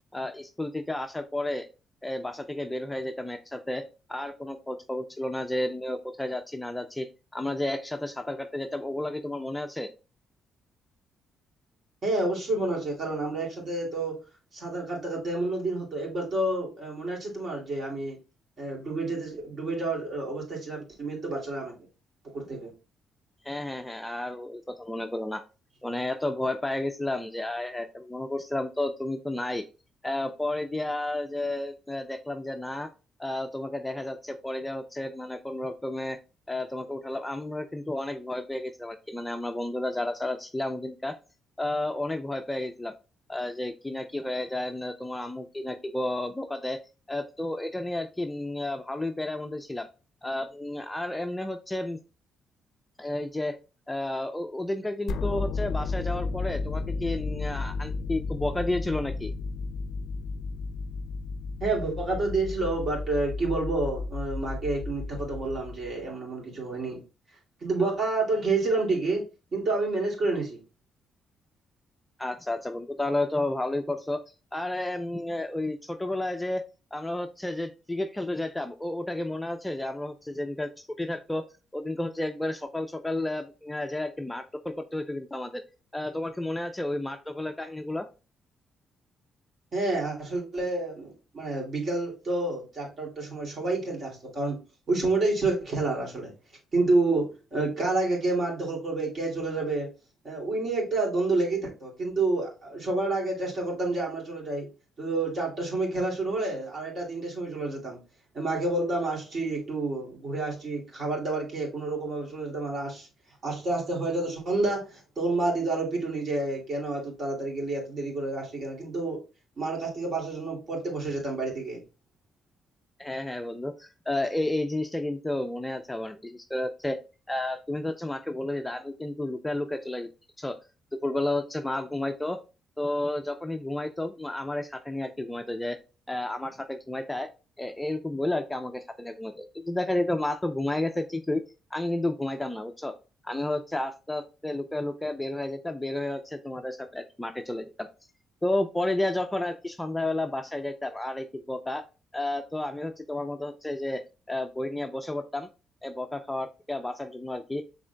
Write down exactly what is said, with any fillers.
আহ, school থেকে আসার পরে আহ, বাসা থেকে বের হয়ে যেতাম একসাথে। আর কোনো খোঁজ খবর ছিল না যে আহ, কোথায় যাচ্ছি না যাচ্ছি। আমরা যে একসাথে সাঁতার কাটতে যেতাম, ওগুলা কি তোমার মনে আছে? হ্যাঁ, অবশ্যই মনে আছে, কারণ আমরা একসাথে তো সাঁতার কাটতে কাটতে এমন দিন হতো একবার তো। আহ, মনে আছে তোমার যে আমি আহ, ডুবে যেতে ডুবে যাওয়ার আহ, অবস্থায় ছিলাম, তুমি তো বাঁচালে আমাকে পুকুর থেকে। হ্যাঁ, হ্যাঁ, হ্যাঁ, আর ওই কথা মনে করো না। মানে এত ভয় পেয়ে গেছিলাম যে আয় হ্যাঁ, মনে করছিলাম তো তুমি তো নাই। আহ, পরে দিয়া যে আহ, দেখলাম যে না, আহ, তোমাকে দেখা যাচ্ছে। পরে দেওয়া হচ্ছে মানে কোন রকমে আহ, তোমাকে উঠালাম। আমরা কিন্তু অনেক ভয় পেয়ে গেছিলাম আর কি, মানে আমরা বন্ধুরা যারা যারা ছিলাম ওদিনকার আহ, অনেক ভয় পেয়ে গেছিলাম আহ, যে কি না কি হয়ে যায়, না তোমার আম্মু কি না কি ব- বকা দেয়। আহ, তো এটা নিয়ে আর কি উম, আহ, ভালোই প্যারার মধ্যে ছিলাম। আহ, উম, আর এমনি হচ্ছে এই যে আহ ও- ওদিনকার কিন্তু হচ্ছে বাসায় যাওয়ার পরে তোমাকে কি আন্টি খুব বকা দিয়েছিল নাকি? হ্যাঁ, বকা তো দিয়েছিল, বাট কি বলবো, আহ, মাকে একটু মিথ্যা কথা বললাম যে এমন এমন কিছু হয়নি। কিন্তু বকা তো খেয়েছিলাম ঠিকই, কিন্তু আমি ম্যানেজ করে নিয়েছি। আচ্ছা, আচ্ছা বন্ধু, তাহলে তো ভালোই করছো। আর এম, ওই ছোটবেলায় যে আমরা হচ্ছে যে ক্রিকেট খেলতে যাইতাম, ও- ওটাকে মনে আছে যে আমরা হচ্ছে যেদিনকার ছুটি থাকতো ওদিনকে হচ্ছে একবারে সকাল সকাল আহ, আহ, যে আর কি মাঠ দখল করতে হতো কিন্তু আমাদের। আহ, তোমার কি মনে আছে ওই মাঠ দখলের কাহিনীগুলো? হ্যাঁ, আসলে উম, মানে বিকাল তো চারটা আটটার সময় সবাই খেলতে আসতো, কারণ ওই সময়টাই ছিল খেলার আসলে। কিন্তু আহ, কার আগে কে মাঠ দখল করবে, কে চলে যাবে, আহ, ওই নিয়ে একটা দ্বন্দ্ব লেগেই থাকতো। কিন্তু আহ, সবার আগে চেষ্টা করতাম যে আমরা চলে যাই। তো চারটার সময় খেলা শুরু হলে আড়াইটা তিনটার সময় চলে যেতাম। মাকে বলতাম আসছি, একটু ঘুরে আসছি, খাবার দাবার খেয়ে কোনো রকম ভাবে চলে যেতাম। আর আস আস্তে আস্তে হয়ে যেত সন্ধ্যা। তখন মা দিত আরো পিটুনি যে কেন এত তাড়াতাড়ি গেলি, এত দেরি করে আসলি কেন। কিন্তু মার কাছ থেকে বাঁচার জন্য পড়তে বসে যেতাম বাড়ি থেকে। হ্যাঁ, হ্যাঁ বন্ধু, আহ, এই এই জিনিসটা কিন্তু মনে আছে আমার। বিশেষ করে হচ্ছে আহ, তুমি তো হচ্ছে মাকে বলে দিতে, আমি কিন্তু লুকায় লুকায় চলে যেতাম বুঝছো। দুপুরবেলা হচ্ছে মা ঘুমাইতো, তো যখনই ঘুমাইতো মা আমার সাথে নিয়ে আর কি ঘুমাইতো যে আহ, আমার সাথে ঘুমাইতে আয়, এ- এরকম বলে আর কি আমাকে সাথে নিয়ে ঘুমাইতো। কিন্তু দেখা যেত মা তো ঘুমায় গেছে ঠিকই, আমি কিন্তু ঘুমাইতাম না বুঝছো। আমি হচ্ছে আস্তে আস্তে লুকায় লুকায় বের হয়ে যেতাম, বের হয়ে হচ্ছে তোমাদের সাথে আর কি মাঠে চলে যেতাম। তো পরে দিয়া যখন আর কি সন্ধ্যাবেলা বাসায় যাইতাম, আর কি বকা। আহ, তো আমি হচ্ছে তোমার মতো হচ্ছে যে আহ, বই নিয়ে বসে পড়তাম এই বকা খাওয়ার থেকে বাঁচার জন্য আর কি।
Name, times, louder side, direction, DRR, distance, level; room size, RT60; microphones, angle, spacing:
voice 1, 0.1-1.7 2.0-3.8 4.1-9.9 23.4-25.4 25.8-29.7 30.0-32.9 33.2-36.2 36.5-41.2 41.6-42.9 43.3-46.8 47.1-49.9 50.2-52.0 53.0-53.6 53.9-59.3 72.2-76.6 76.9-81.4 81.7-85.6 85.9-88.1 123.0-127.0 127.3-130.1 130.4-130.6 131.0-132.4 132.8-135.8 136.1-137.3 137.6-141.4 141.7-142.9 143.2-147.9 148.4-151.9 152.1-154.0 154.3-155.5 155.8-157.6, left 1 dB, 10° left, 6 dB, 0.4 m, -31 dB
voice 2, 12.0-14.2 14.5-18.2 18.6-21.8 22.3-22.7 61.6-67.0 67.6-69.2 69.5-70.6 89.7-94.6 94.9-96.3 96.7-99.9 100.2-104.7 105.0-108.0 108.3-113.1 113.4-119.2 119.6-121.8, right 2 dB, 45° right, -2 dB, 2.4 m, -29 dB
sound 1, 55.1-66.1, left 3 dB, 70° left, 0.4 m, -33 dB
6.1 x 3.7 x 2.2 m, 0.31 s
cardioid pair, 90°, 0 cm